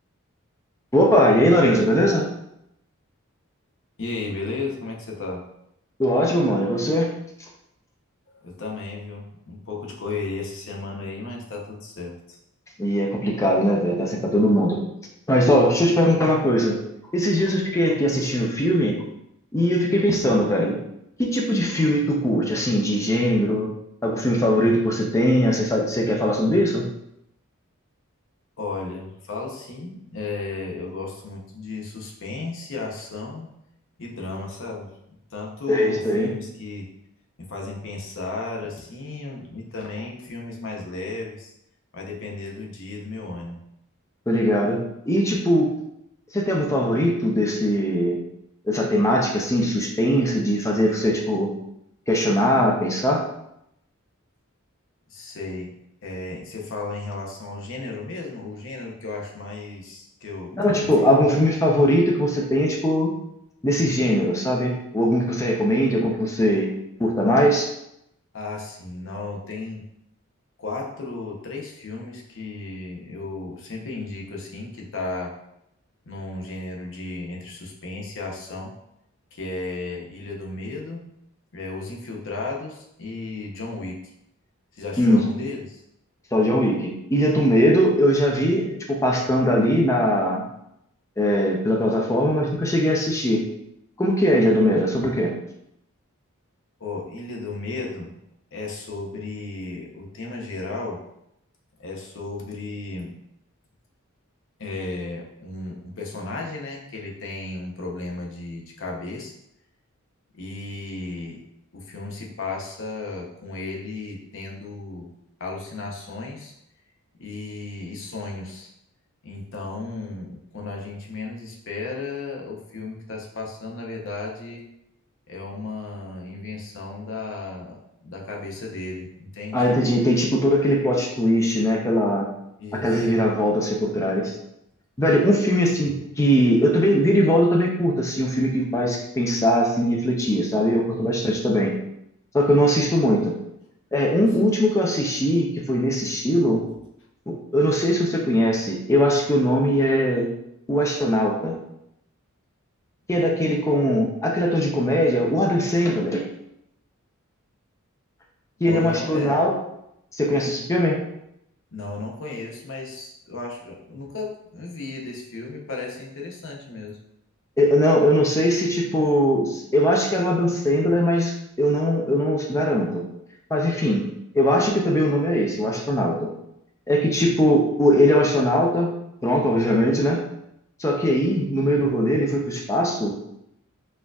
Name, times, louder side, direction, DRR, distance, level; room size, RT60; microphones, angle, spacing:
voice 1, 0.9-2.3 6.0-7.1 12.8-14.8 15.3-16.8 17.1-19.0 19.5-20.8 21.2-23.7 24.0-26.9 35.7-36.3 44.3-44.8 45.1-45.7 46.3-48.2 48.6-51.5 52.1-53.2 60.5-63.1 63.6-66.7 67.0-67.7 85.0-85.2 86.3-90.4 91.2-93.4 94.0-95.3 129.5-132.3 132.7-134.3 135.0-141.7 142.3-143.3 143.9-146.6 147.3-150.3 150.7-151.6 153.1-156.2 158.6-159.6 160.1-161.0 167.6-173.0 173.5-174.0 174.3-176.3 176.9-178.9 179.2-180.2 180.8-183.1, equal, 15° left, -1 dB, 0.5 m, -20 dB
voice 2, 4.0-5.5 8.4-12.4 28.6-33.5 34.0-35.0 35.3-36.9 37.4-41.5 41.9-43.6 55.1-55.7 56.0-61.2 68.3-69.8 70.6-75.3 76.1-78.7 79.3-81.1 81.5-84.0 84.7-85.8 96.8-98.1 98.5-101.0 101.8-103.2 104.6-109.3 110.3-111.4 111.7-115.1 115.4-116.5 117.2-118.7 119.2-124.7 125.3-129.7 132.6-133.1 135.8-136.0 144.2-144.4 153.1-153.3 158.6-159.4 161.7-167.0, left 3 dB, 65° left, 0 dB, 0.7 m, -34 dB
4.3 x 2.5 x 2.3 m, 0.79 s
head